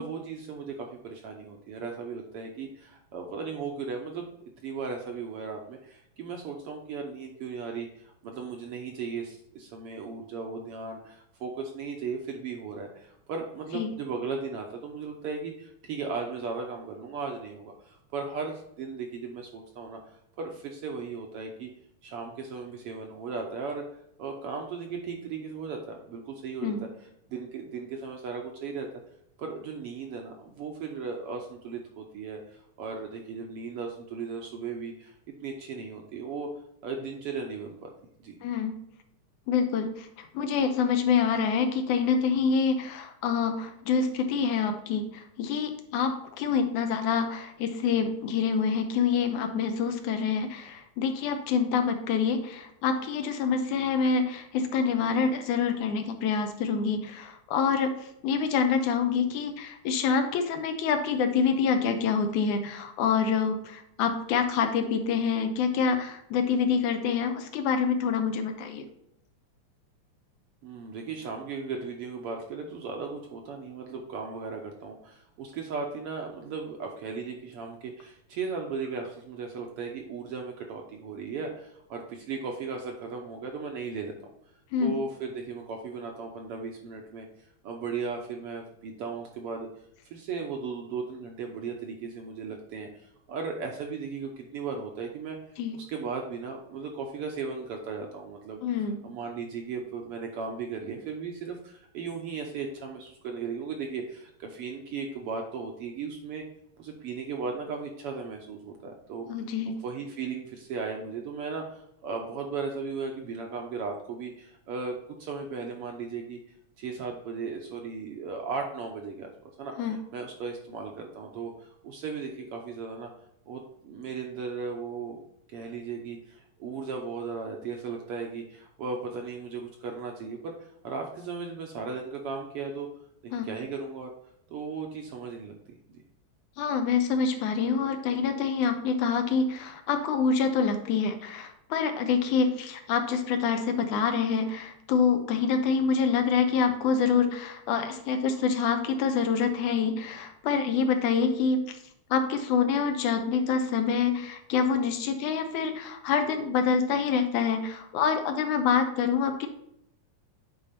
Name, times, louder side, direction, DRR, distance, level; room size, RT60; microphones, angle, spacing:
voice 1, 0.0-4.3 4.6-21.7 22.0-23.8 24.2-26.7 27.3-28.9 29.4-35.1 35.4-36.5 36.8-37.9 38.2-38.4 70.6-84.3 84.8-87.3 87.6-89.7 90.1-95.4 95.7-106.4 106.8-116.4 116.8-123.1 123.5-125.2 125.5-132.9 133.2-134.1 134.5-135.8, right 5 dB, 70° right, 2 dB, 1.5 m, -36 dB
voice 2, 38.4-38.8 39.5-40.1 40.3-57.9 58.2-68.8 84.7-84.9 95.6-95.8 98.6-99.0 109.3-109.8 119.8-120.0 133.3-133.5 136.6-151.8 152.1-159.5, left 6 dB, 90° left, 7 dB, 2.3 m, -26 dB
8.8 x 4.0 x 4.2 m, 0.76 s
omnidirectional pair, 3.4 m